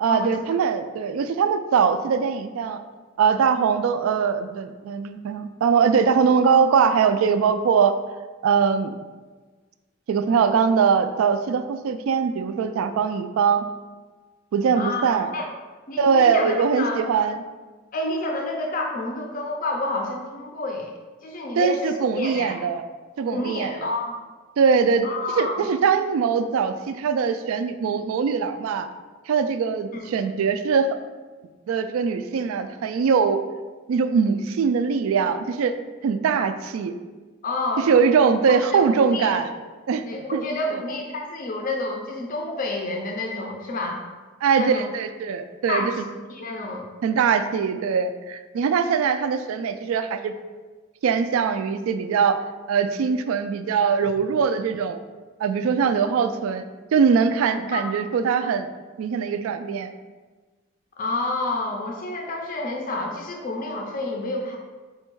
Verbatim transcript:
啊，对，他们对，尤其他们早期的电影，像呃大红灯，呃对，嗯，反正大红，呃对，大红灯笼高高挂，还有这个包括嗯、这个冯小刚的早期的贺岁片，比如说甲方乙方、不见不啊，散，哎，对，你你讲的我我很喜那个，欢。哎，你讲的那个大红豆高挂，我好像听过诶，就是里对，面是巩俐演演的，是巩俐巩俐演的。演的哦。对对，就是就是哦，张艺谋早期他的选女谋谋女郎嘛，他的这个嗯，选角是的这个女性呢，很有那种母性的力量，就是很大气，就是有一哦，种对我觉得厚重巩俐，感。对，我觉得巩俐她是有那种就是东北人的那种，是吧？哎，那种对对是，对，就大是气那种。很大气。对，你看他现在他的审美其实还是偏向于一些比较呃清纯、比较柔弱的这种，呃，比如说像刘浩存，就你能看感觉出他很明显的一个转变。哦，我现在倒是很少，其实巩俐好像也没有拍。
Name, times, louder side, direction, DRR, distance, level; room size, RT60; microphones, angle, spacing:
voice 1, 0.0-2.8 3.2-7.9 8.4-8.9 10.1-13.6 14.5-15.3 16.0-17.4 21.6-22.8 23.2-23.7 24.6-25.1 25.4-28.9 29.3-30.9 31.7-33.4 33.9-35.8 36.0-36.9 37.9-39.5 39.9-40.0 40.3-40.4 40.7-40.8 44.4-46.0 47.0-50.3 51.0-52.4 52.7-55.0 55.4-56.6 56.9-58.7 59.0-59.9, right 6 dB, 70° right, 10 dB, 0.3 m, -21 dB
voice 2, 14.8-15.5 15.9-17.0 17.9-20.9 21.2-22.6 23.3-24.2 25.0-25.7 29.9-30.0 37.4-37.9 38.5-39.3 40.1-44.0 44.6-44.8 45.7-46.0 46.3-46.9 57.7-57.8 61.0-64.6, left 2 dB, 40° left, 1 dB, 0.4 m, -29 dB
4.3 x 2.2 x 4.5 m, 1.3 s
head